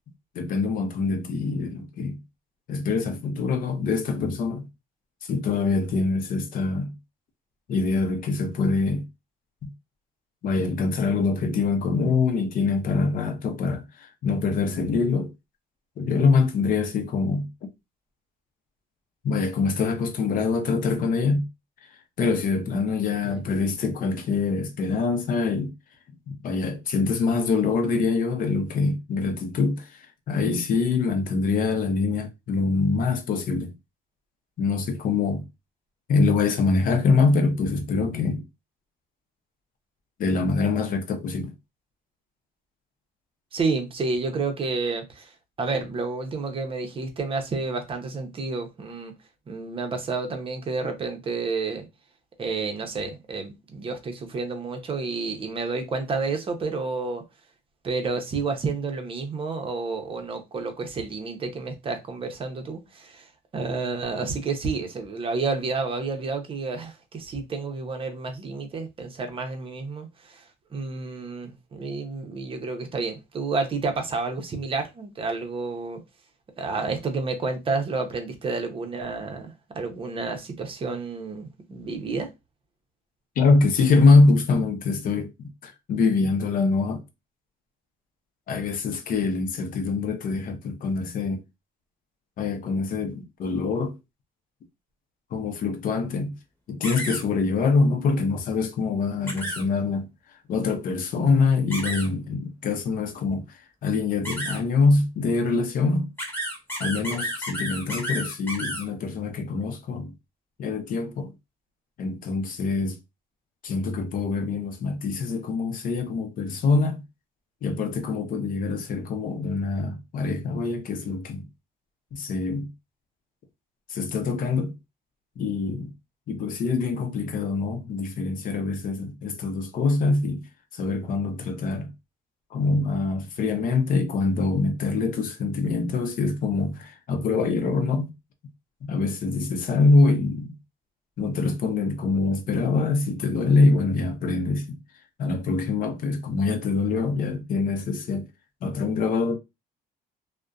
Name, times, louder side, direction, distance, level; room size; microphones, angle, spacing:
voice 1, 0.3-2.2 2.7-4.7 5.3-7.0 7.7-9.1 9.6-9.7 10.4-15.3 16.0-17.5 19.2-21.5 22.2-25.7 26.3-33.7 34.6-35.5 36.1-38.4 40.2-41.5 83.4-87.0 88.5-91.4 92.4-94.0 95.3-96.4 96.7-100.1 100.5-106.1 106.8-110.1 110.6-111.3 112.0-113.0 113.6-117.0 117.6-121.4 122.1-122.7 123.9-124.7 125.4-125.9 126.3-130.5 130.7-131.9 132.5-138.1 138.8-140.6 141.2-144.8 145.2-148.3 148.6-149.3, left 4 dB, 55° left, 0.6 m, -24 dB
voice 2, 43.5-45.3 45.6-49.1 49.5-51.8 52.4-57.2 57.8-63.3 63.5-70.4 70.7-76.0 76.6-82.3, right 4 dB, 35° right, 0.7 m, -30 dB
sound 1, 96.8-97.2 99.3-99.6 101.7-102.1 104.3-104.6 106.2-108.8, equal, 10° left, 1.2 m, -31 dB
2.5 x 2.1 x 2.3 m
cardioid pair, 110°, 17 cm